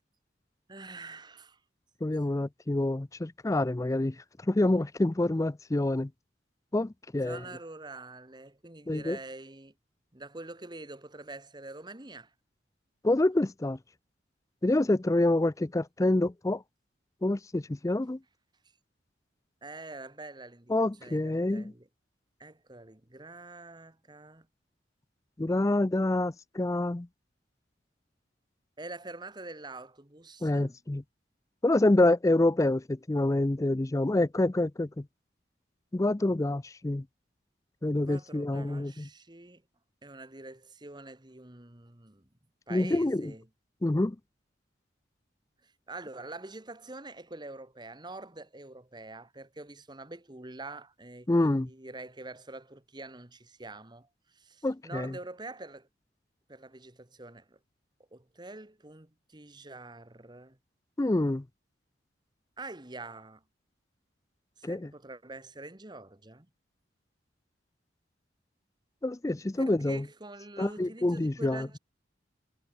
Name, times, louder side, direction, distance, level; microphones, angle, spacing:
voice 1, 0.7-1.6 7.2-9.7 10.1-12.3 19.6-21.9 22.4-24.5 28.8-30.8 38.0-39.6 40.0-42.3 42.7-43.4 45.6-55.9 56.5-57.6 58.1-60.6 62.6-63.4 64.6-66.5 69.6-71.8, right 2 dB, 25° right, 1.6 m, -45 dB
voice 2, 2.0-4.2 4.5-6.1 6.7-7.4 8.9-9.2 13.0-13.8 14.6-16.6 17.2-18.2 20.7-21.7 25.4-27.1 30.4-31.0 31.6-35.1 35.9-37.0 37.8-39.1 42.7-43.3 43.8-44.2 51.3-51.7 54.6-55.2 61.0-61.4 64.6-64.9 69.0-70.1 70.6-71.7, left 2 dB, 15° left, 0.4 m, -27 dB
head